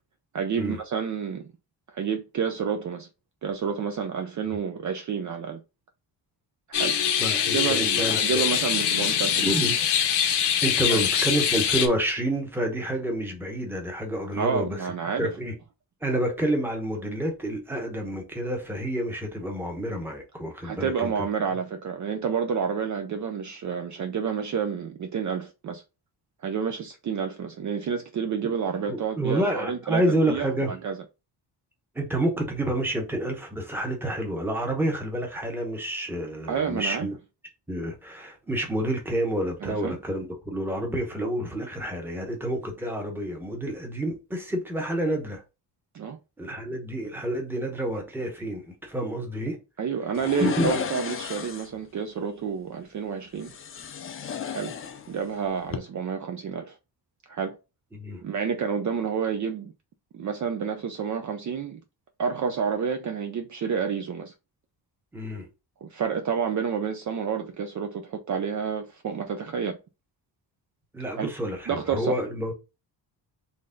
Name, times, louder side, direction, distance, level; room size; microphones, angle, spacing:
voice 1, 0.3-1.5 1.9-3.1 3.4-5.6 6.7-7.0 7.3-9.6 10.9-11.0 14.3-15.3 20.6-25.8 26.4-31.0 36.5-37.1 39.6-40.0 45.9-46.2 49.8-53.5 54.5-54.7 55.1-56.8 57.3-57.6 58.2-59.7 60.1-61.8 62.2-64.3 65.8-69.8 71.1-71.3 71.7-72.2, right 6 dB, 45° right, 0.5 m, -29 dB
sound 1, 6.7-11.9, left 8 dB, 65° left, 0.8 m, -23 dB
voice 2, 7.2-8.4 9.4-9.7 10.6-14.8 15.2-15.5 16.0-21.3 28.9-30.7 31.9-37.1 37.7-45.4 46.4-49.6 50.4-50.8 57.9-58.2 65.1-65.5 70.9-72.5, right 1 dB, 5° right, 0.9 m, -29 dB
sound 2, 50.1-51.8 53.4-55.3 55.6-55.8, left 7 dB, 30° left, 0.4 m, -34 dB
3.9 x 3.2 x 3.8 m
wide cardioid pair, 180°, 44 cm